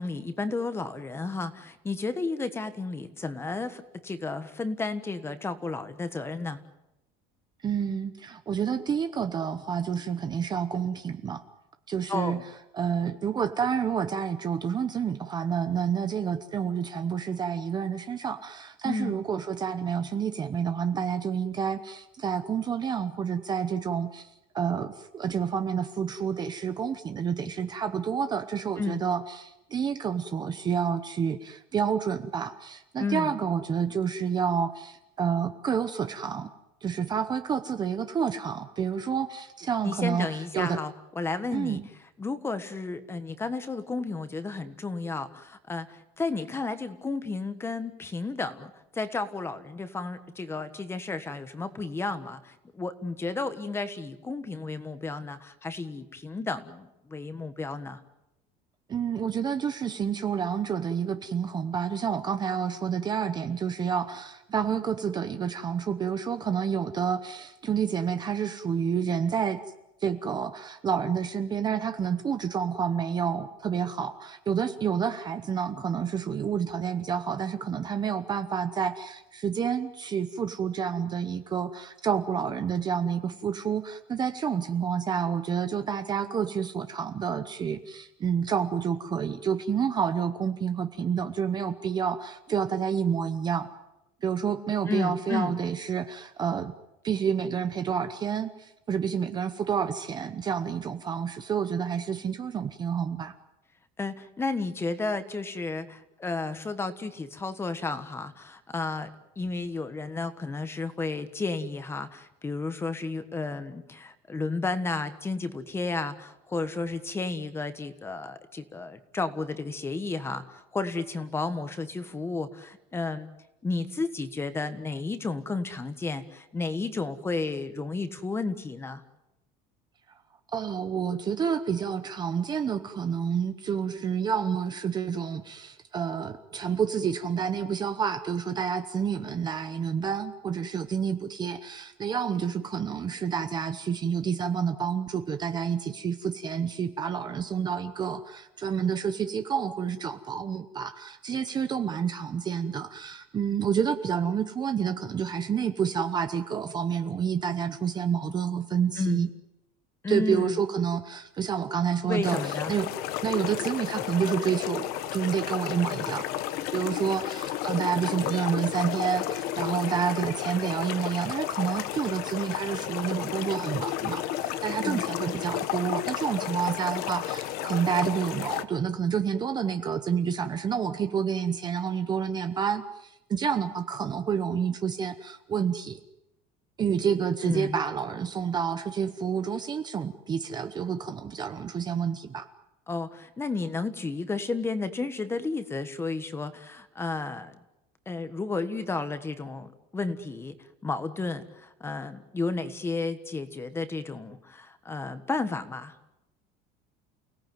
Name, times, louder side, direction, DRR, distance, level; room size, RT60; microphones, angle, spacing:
voice 1, 0.0-6.6 12.1-12.4 16.0-16.1 18.8-19.2 28.8-29.0 33.0-33.3 39.8-41.8 42.2-58.0 94.9-95.6 104.0-109.1 109.4-123.3 123.6-129.0 159.0-159.2 160.0-160.6 162.0-162.8 174.8-175.0 187.4-187.8 192.9-197.6 198.1-200.5 200.8-205.9, left 3 dB, 15° left, 11 dB, 1.4 m, -32 dB
voice 2, 7.6-11.4 11.9-12.4 12.7-24.3 24.5-36.5 36.8-40.8 41.5-41.8 58.9-69.6 70.0-93.7 94.2-96.7 97.0-103.3 130.5-159.3 160.1-162.9 163.2-166.3 166.7-186.0 186.8-192.5, right 7 dB, 20° right, 9 dB, 0.9 m, -29 dB
sound 1, 162.2-178.7, left 13 dB, 55° left, 1.1 m, -32 dB
29.5 x 17.5 x 9.3 m, 0.93 s
cardioid pair, 170°, 19 cm